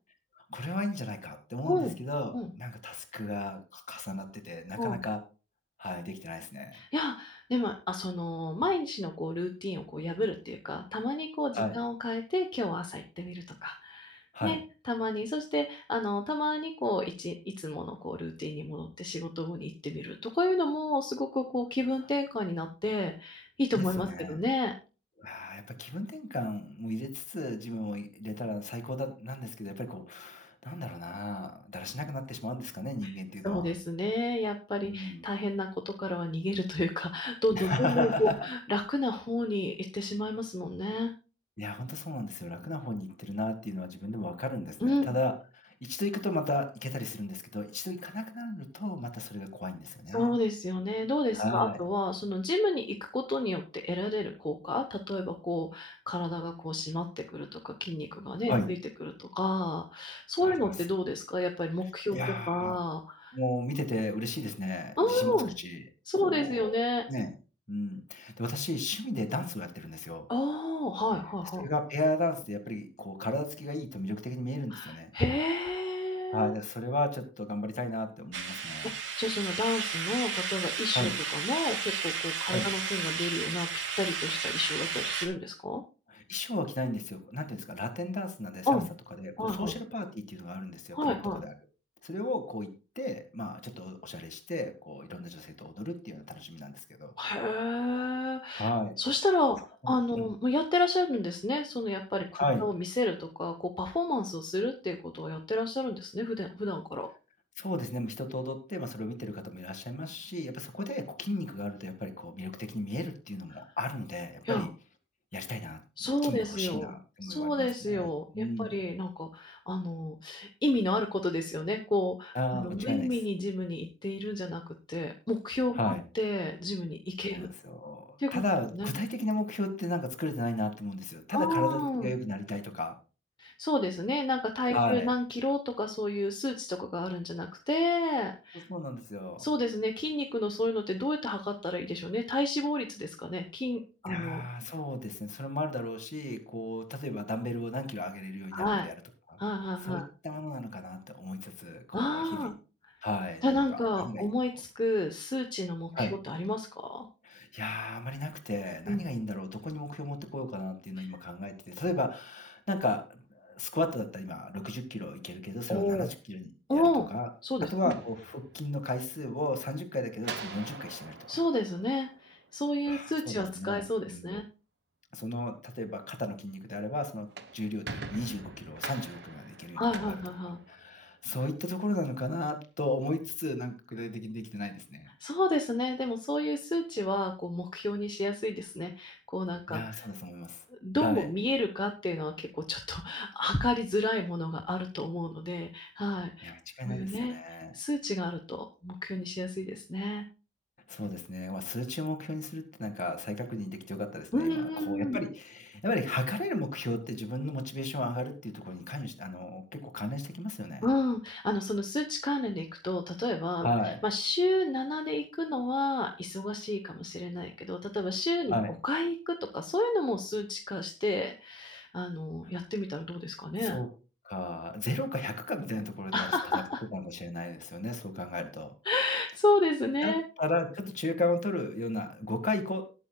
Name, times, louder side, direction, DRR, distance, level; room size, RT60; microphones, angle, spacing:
voice 1, 0.3-5.2 5.8-6.8 11.5-11.8 14.3-14.6 23.7-24.4 25.2-33.7 34.9-35.2 37.5-38.4 41.6-50.3 51.3-51.8 58.5-58.7 60.4-60.8 62.1-62.7 63.3-65.3 65.6-65.8 66.2-66.7 67.1-67.3 67.7-70.3 71.6-75.1 76.3-78.9 80.9-81.1 82.5-82.7 86.1-88.8 89.2-91.5 92.0-92.7 93.0-97.1 98.5-98.9 100.2-100.3 102.3-102.6 107.6-114.7 115.3-115.8 116.2-118.1 118.3-118.8 122.3-123.1 125.7-126.0 127.3-132.9 134.7-135.1 138.7-139.4 144.1-148.9 149.3-149.4 149.8-152.5 153.0-154.3 155.9-156.1 157.2-163.0 163.3-166.8 167.1-167.3 167.7-171.4 172.9-174.4 175.1-177.3 177.5-180.1 180.4-185.1 189.7-190.6 191.0-191.3 196.4-197.7 200.9-210.9 213.6-214.0 218.5-218.7 223.6-223.9 224.2-226.3 226.5-226.6 226.9-228.7 230.0-232.8, left 2 dB, 40° left, 7 dB, 1.9 m, -34 dB
voice 2, 6.7-14.6 14.8-24.7 33.0-33.1 33.4-41.1 44.8-45.1 50.1-62.2 62.5-63.4 65.0-65.5 66.1-67.0 70.3-71.6 74.7-76.5 78.9-83.7 84.0-85.8 88.7-88.9 89.4-89.7 90.9-91.4 97.2-98.7 99.0-99.6 99.9-107.1 113.5-113.6 114.4-114.7 116.0-117.0 117.2-124.6 124.9-127.5 128.2-128.4 128.7-128.9 131.3-132.1 133.4-138.7 139.4-144.4 148.5-148.9 149.4-150.1 151.9-152.5 153.4-157.1 158.9-159.0 161.0-161.1 165.7-166.1 166.7-167.1 167.4-168.0 171.3-174.4 179.7-180.6 185.2-190.1 190.8-196.5 196.8-197.4 197.7-200.2 204.3-205.2 210.8-213.7 214.0-218.5 218.8-223.8 226.1-226.8 228.8-230.2, left 2 dB, 25° left, 5 dB, 1.0 m, -31 dB
sound 1, 78.3-85.3, right 6 dB, 90° right, 2.7 m, -33 dB
sound 2, 167.9-168.9 170.2-172.7 177.1-181.2, right 4 dB, 60° right, 1.3 m, -43 dB
19.0 x 8.5 x 2.3 m, 0.32 s
head